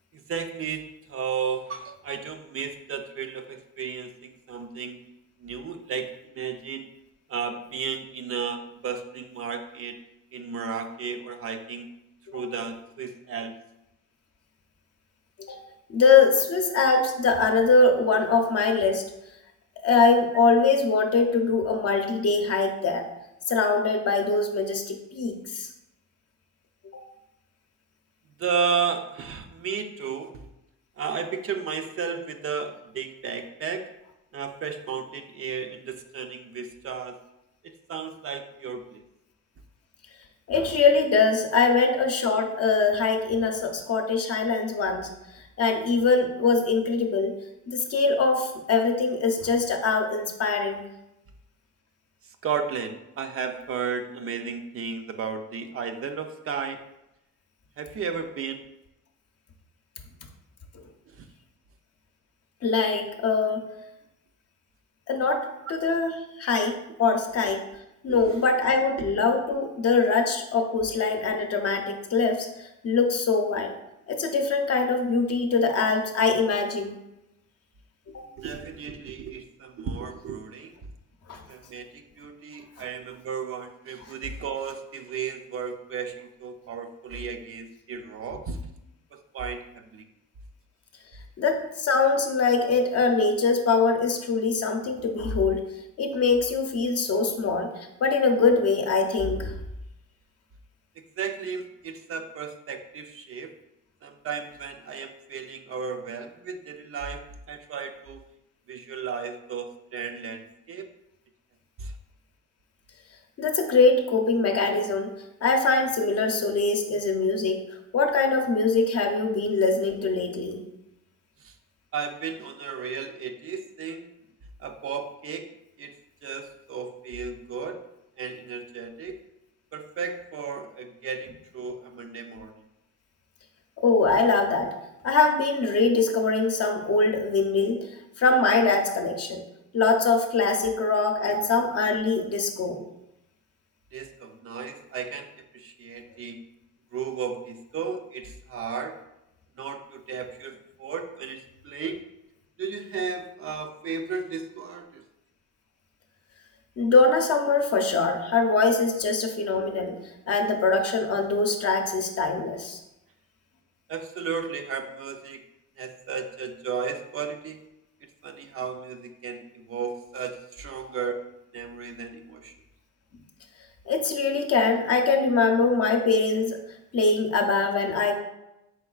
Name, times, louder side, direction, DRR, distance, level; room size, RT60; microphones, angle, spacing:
voice 1, 0.1-5.0 5.4-6.9 7.3-10.0 10.3-11.9 12.3-13.6 28.4-30.4 31.0-33.9 34.3-37.2 37.9-39.0 41.5-41.7 52.4-56.8 57.8-58.6 61.1-61.3 68.1-68.3 78.4-80.7 81.5-88.7 89.1-90.0 101.2-103.5 104.0-108.2 108.7-110.9 111.8-111.9 121.4-121.5 121.9-124.1 124.6-125.5 125.8-125.9 126.2-127.8 128.2-129.2 129.7-132.5 141.3-141.4 143.9-146.4 146.9-149.0 149.6-152.0 152.6-155.0 163.9-165.4 165.8-167.6 168.2-171.2 171.5-172.5, right 6 dB, 45° right, 6 dB, 0.4 m, -34 dB
voice 2, 15.9-19.0 19.8-23.0 23.5-25.7 26.9-27.0 40.5-45.1 45.6-47.3 47.7-50.9 62.6-63.6 65.1-67.6 68.0-73.7 74.1-76.9 78.1-78.2 81.3-81.4 91.4-95.6 96.0-99.5 113.4-115.1 115.4-117.6 117.9-120.6 133.8-134.7 135.0-137.8 138.2-139.4 139.7-142.8 156.8-160.0 160.3-162.8 173.9-176.6 176.9-178.1, left 4 dB, 50° left, 4 dB, 0.6 m, -23 dB
4.4 x 3.7 x 2.4 m, 0.88 s
cardioid pair, 95°, 31 cm